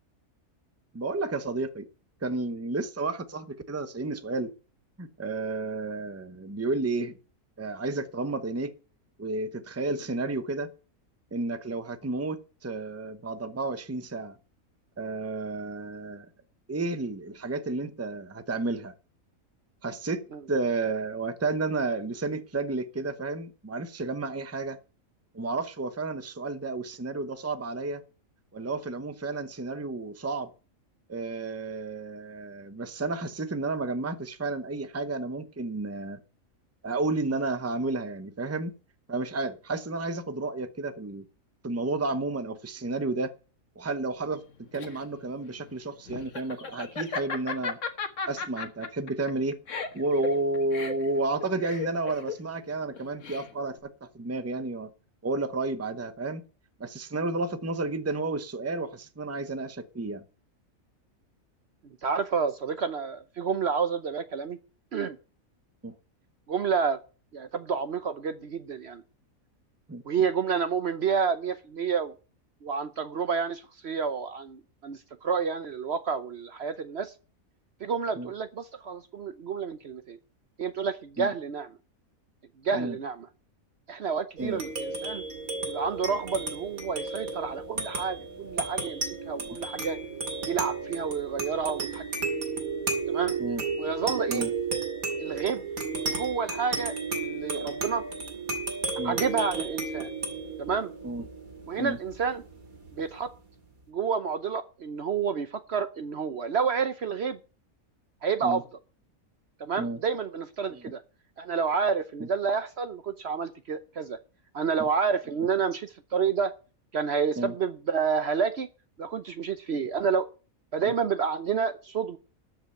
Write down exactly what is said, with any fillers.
بقول لك يا صديقي، كان لسه واحد صاحبي كده سألني سؤال. آه بيقول لي ايه؟ آه عايزك تغمض عينيك وتتخيل سيناريو كده، انك لو هتموت آه بعد اربعة وعشرين ساعة. آه ايه ال- الحاجات اللي انت هتعملها؟ حسيت مم. آه وقتها ان انا لساني اتلجلج كده، فاهم؟ معرفتش اجمع اي حاجة، ومعرفش هو فعلا السؤال ده او السيناريو ده صعب عليا، ولا هو في العموم فعلا سيناريو صعب. آه، بس انا حسيت ان انا ما جمعتش فعلا اي حاجه انا ممكن آه، اقول ان انا هعملها، يعني فاهم؟ فمش عارف، حاسس ان انا عايز اخد رايك كده في ال- في الموضوع ده عموما، او في السيناريو ده. وحل لو حابب تتكلم عنه كمان بشكل شخصي، يعني فاهم، اكيد حابب ان انا اسمع انت هتحب تعمل ايه. و- و- واعتقد يعني ان انا وانا بسمعك، يعني انا كمان في افكار هتفتح في دماغي، يعني و- واقول لك رايي بعدها، فاهم؟ بس السيناريو ده لفت نظري جدا هو والسؤال، وحسيت ان انا عايز اناقشك فيه يعني. انت عارف يا صديقي، انا في جمله عاوز ابدا بيها كلامي. جمله يعني تبدو عميقه بجد جدا يعني. وهي جمله انا مؤمن بيها مية في المية، و... وعن تجربه يعني شخصيه، وعن عن استقراء يعني للواقع ولحياه الناس. في جمله بتقول لك بس خالص، جمله جمله من كلمتين. هي بتقول لك الجهل نعمه. الجهل نعمه. احنا اوقات كتير الانسان بيبقى عنده رغبه ان هو يسيطر على كل حاجه، كل حاجه يمسكها وكل حاجه يلعب فيها ويغيرها ويتحكم فيها. تمام. ويظل ايه؟ الغيب هو الحاجه اللي ربنا عاجبها عن الانسان. تمام. وهنا الانسان بيتحط جوه معضله، ان هو بيفكر ان هو لو عرف الغيب هيبقى افضل. تمام. دايما بنفترض كده. انا لو عارف ان ده اللي هيحصل ما كنتش عملت ك- كذا. انا لو عارف ان انا مشيت في الطريق ده كان هيسبب آه، هلاكي، ما كنتش مشيت فيه. انا لو فدايما بيبقى عندنا صوت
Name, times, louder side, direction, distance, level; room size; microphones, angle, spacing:
voice 1, 0.9-1.9 2.2-4.5 5.0-7.2 7.6-8.7 9.2-10.7 11.3-14.3 15.0-16.3 16.7-18.9 19.8-24.8 25.3-28.0 28.5-30.5 31.1-36.2 36.8-38.7 39.1-41.2 41.6-43.3 43.8-44.4 44.7-47.8 48.3-49.6 49.9-54.9 55.2-56.4 56.8-60.2 65.8-65.9 69.9-70.0 78.2-78.3 81.2-81.3 82.7-83.0 84.4-84.6 89.4-89.5 93.4-93.6 94.3-94.5 99.0-99.2 101.0-101.2 101.8-102.0 108.4-108.6 109.8-110.0 110.7-110.8 112.2-112.3 114.8-114.9 117.4-117.5 119.7-119.8, right 3 dB, 15° right, 0.8 m, -31 dB
Laughter, 44.4-53.8, left 5 dB, 60° left, 1.7 m, -36 dB
voice 2, 62.0-64.6 64.9-65.2 66.5-67.0 67.3-69.0 70.1-72.1 72.6-77.1 77.8-80.2 80.6-81.7 82.6-83.2 83.9-85.2 85.7-90.0 90.4-92.0 93.1-93.3 93.8-94.4 95.2-95.6 96.1-98.0 99.0-100.1 100.6-100.9 101.7-102.4 102.9-103.3 103.9-107.4 108.2-108.6 109.6-111.0 111.4-114.2 114.5-116.5 116.9-118.7 119.0-120.3 120.7-122.2, right 6 dB, 55° right, 0.9 m, -29 dB
sound 1, 84.4-103.2, right 4 dB, 90° right, 2.8 m, -33 dB
13.0 x 5.5 x 8.9 m
omnidirectional pair, 1.5 m